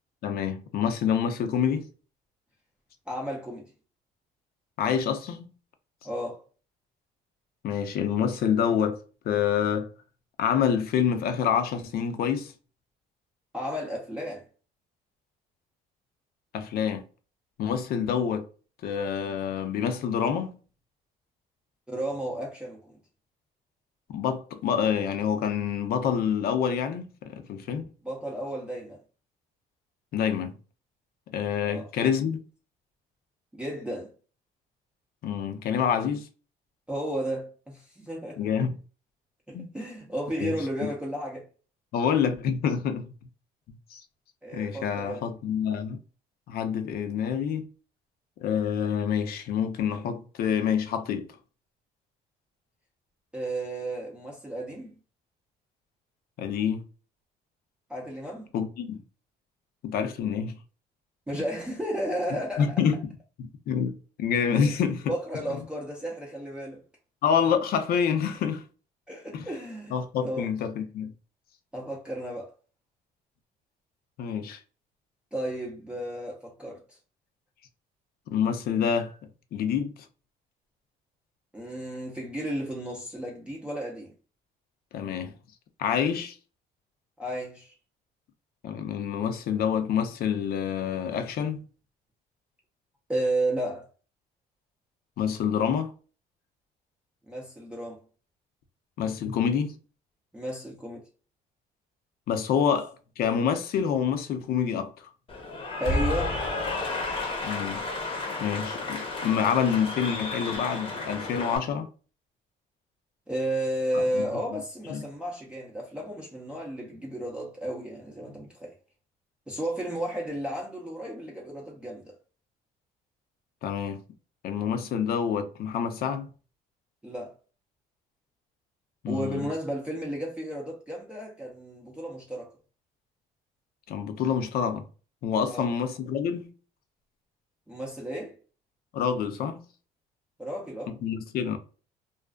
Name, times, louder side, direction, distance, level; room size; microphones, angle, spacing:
voice 1, 0.2-1.9 4.8-5.5 7.6-9.9 10.4-12.5 16.5-17.0 17.6-18.5 18.8-20.6 24.1-27.8 30.1-30.6 31.3-32.4 35.2-36.3 38.4-38.8 39.5-39.7 40.4-40.6 40.8-40.9 41.9-43.1 43.9-44.0 44.5-46.0 46.5-47.7 48.4-51.3 56.4-56.8 58.5-59.0 59.8-60.6 61.3-61.4 62.6-63.0 63.4-65.1 67.2-68.6 69.3-69.5 69.9-71.1 74.2-74.6 78.3-79.1 79.5-79.9 84.9-85.3 85.8-86.4 88.6-91.6 95.2-95.9 99.0-99.7 102.3-105.1 107.4-107.8 108.4-111.9 113.9-114.3 114.9-115.0 123.6-124.0 124.4-126.3 129.0-129.4 133.9-134.8 135.2-136.5 138.9-139.6 140.9-141.6, left 7 dB, 65° left, 0.5 m, -27 dB
voice 2, 3.1-3.7 6.0-6.4 13.5-14.5 21.9-23.0 28.0-29.0 31.7-31.9 33.5-34.1 36.9-38.5 39.5-41.5 44.4-45.3 53.3-55.0 57.9-58.5 61.3-62.8 64.5-64.8 65.1-66.8 69.1-70.5 71.7-72.5 75.3-77.0 81.5-84.1 87.2-87.7 93.1-93.9 97.3-98.0 100.3-101.1 105.8-106.4 113.3-118.7 119.5-122.2 127.0-127.3 129.1-132.5 135.5-135.7 137.7-138.3 140.4-141.0, right 1 dB, 5° right, 0.6 m, -33 dB
Cheering / Applause, 105.3-111.6, left 2 dB, 35° left, 0.9 m, -32 dB
2.4 x 2.3 x 2.2 m
cardioid pair, 110°, 17 cm